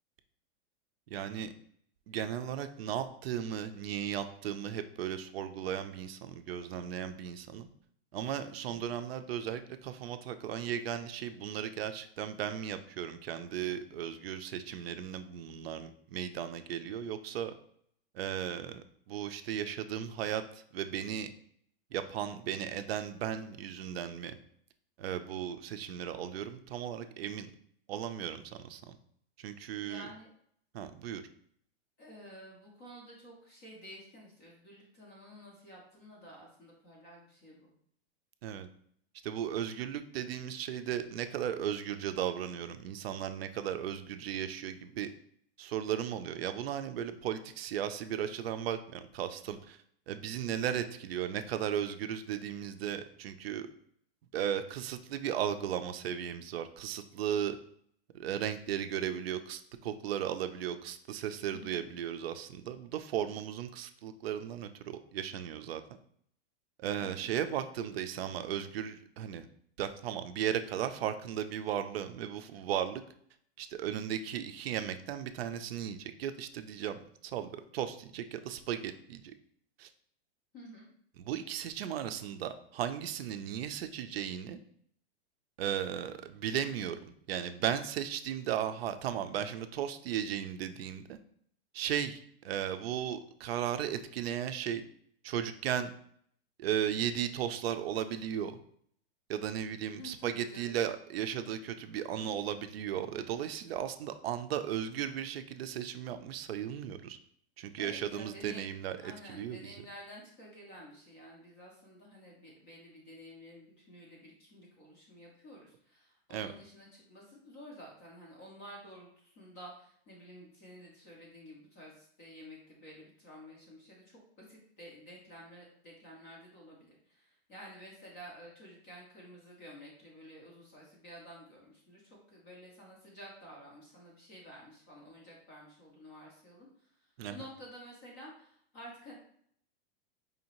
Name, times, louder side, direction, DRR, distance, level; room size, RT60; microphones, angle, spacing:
voice 1, 1.1-1.5 2.1-7.7 8.1-17.5 18.1-21.3 21.9-24.4 25.0-27.5 27.9-29.0 29.4-30.1 30.7-31.2 38.4-38.7 39.2-45.1 45.6-49.8 50.1-53.7 54.3-57.6 58.1-65.8 66.8-69.5 69.8-73.0 73.6-79.3 79.8-79.9 81.2-84.6 85.6-87.0 87.3-91.2 91.7-94.8 95.2-95.9 96.6-98.5 99.3-107.2 107.6-109.8 116.3-116.5 137.2-137.4, right 9 dB, 70° right, 10 dB, 0.5 m, -36 dB
voice 2, 29.8-30.3 32.0-37.7 61.4-61.8 67.0-67.3 80.5-80.9 99.9-100.8 107.8-108.7 109.0-139.1, equal, 15° left, -2 dB, 0.3 m, -51 dB
4.8 x 2.7 x 2.9 m, 0.64 s
supercardioid pair, 170°, 32 cm